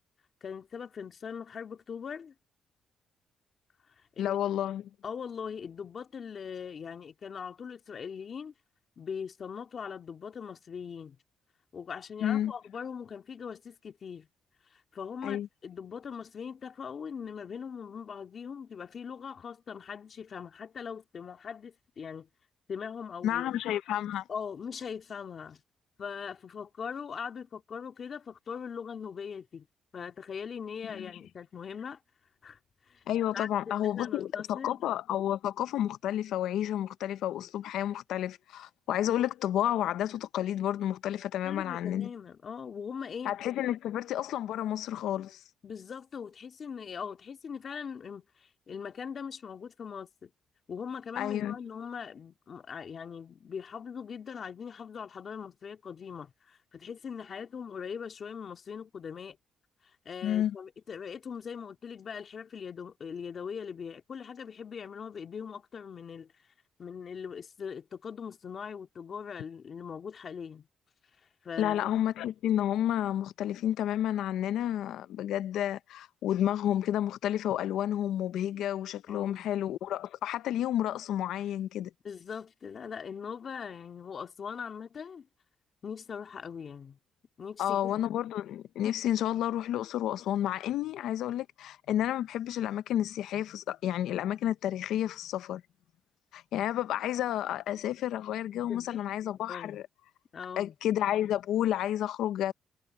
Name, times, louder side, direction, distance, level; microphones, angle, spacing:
voice 1, 0.4-2.3 4.1-4.4 5.0-8.5 9.0-11.2 11.7-14.3 14.7-22.3 22.7-23.5 24.3-25.6 26.0-29.7 29.9-32.0 32.4-32.6 32.9-33.0 33.3-34.8 41.4-43.3 45.6-50.3 50.7-59.4 60.0-66.3 66.8-70.7 71.4-71.8 79.1-79.5 82.0-85.3 85.8-87.0 87.4-87.9 98.7-99.0 99.5-99.8 100.3-100.7, left 6 dB, 50° left, 2.5 m, -41 dB
voice 2, 4.2-4.9 12.2-12.5 15.2-15.5 23.2-24.3 30.9-31.1 33.1-42.1 43.2-45.4 51.2-51.6 60.2-60.6 71.6-81.9 87.6-95.6 96.3-99.8 100.6-102.5, left 11 dB, 80° left, 0.7 m, -31 dB
cardioid pair, 90°, 0 cm